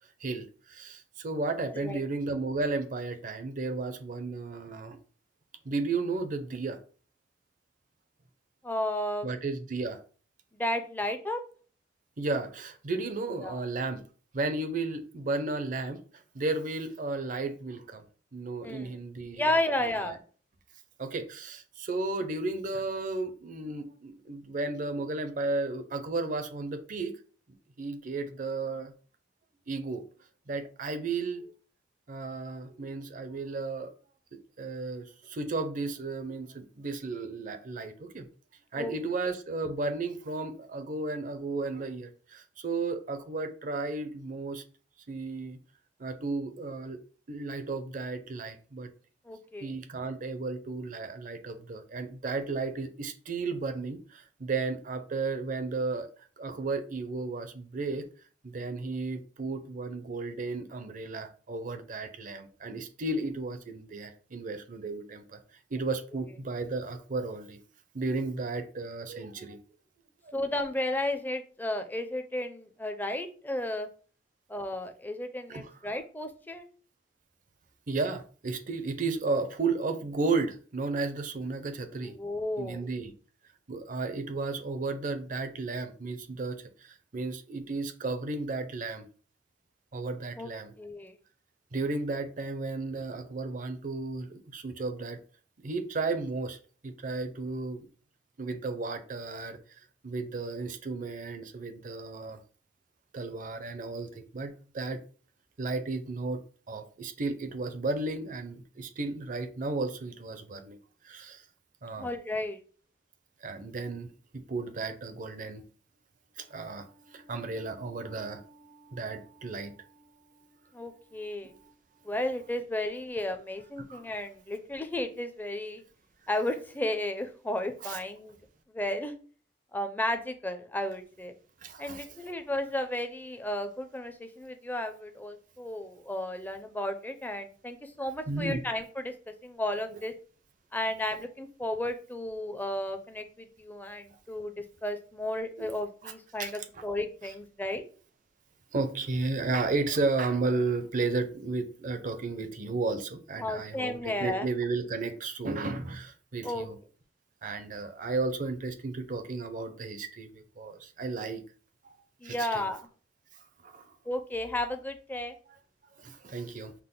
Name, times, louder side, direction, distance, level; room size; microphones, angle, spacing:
voice 1, 0.2-5.0 5.6-6.8 9.2-10.0 12.2-14.0 14.3-18.1 18.3-19.4 19.8-20.2 21.0-27.2 27.8-28.9 29.7-30.0 30.5-31.5 32.1-33.9 34.6-38.3 38.7-44.6 45.1-45.6 46.0-47.0 47.3-48.9 49.6-56.1 56.4-58.0 58.4-65.4 65.7-67.6 67.9-69.6 70.2-70.3 75.5-75.7 77.9-82.2 82.6-83.1 83.7-89.1 89.9-90.7 91.7-95.2 95.6-97.8 98.4-102.4 103.1-105.0 105.6-110.8 111.0-111.5 111.8-112.1 113.4-115.6 116.4-120.1 121.4-121.7 123.9-124.1 127.8-128.0 131.6-132.1 138.3-138.6 139.9-140.0 145.6-145.7 146.0-146.1 146.4-146.8 148.7-156.8 157.4-161.4 161.8-162.0 162.2-162.7 163.3-164.0 166.0-166.7, right 3 dB, 45° right, 0.6 m, -34 dB
voice 2, 1.7-2.1 8.6-9.4 10.5-11.4 13.4-13.6 18.6-19.0 19.4-20.2 38.7-38.9 49.2-49.7 70.3-73.9 74.5-76.7 82.0-82.8 90.4-90.5 90.8-91.2 112.0-112.6 120.7-121.5 122.0-125.8 126.3-128.4 128.7-129.1 129.7-131.3 131.8-139.1 139.4-140.1 140.7-147.8 153.4-154.5 156.4-156.7 162.2-162.9 164.1-165.4, left 1 dB, 10° left, 0.5 m, -33 dB
5.7 x 2.1 x 3.7 m
head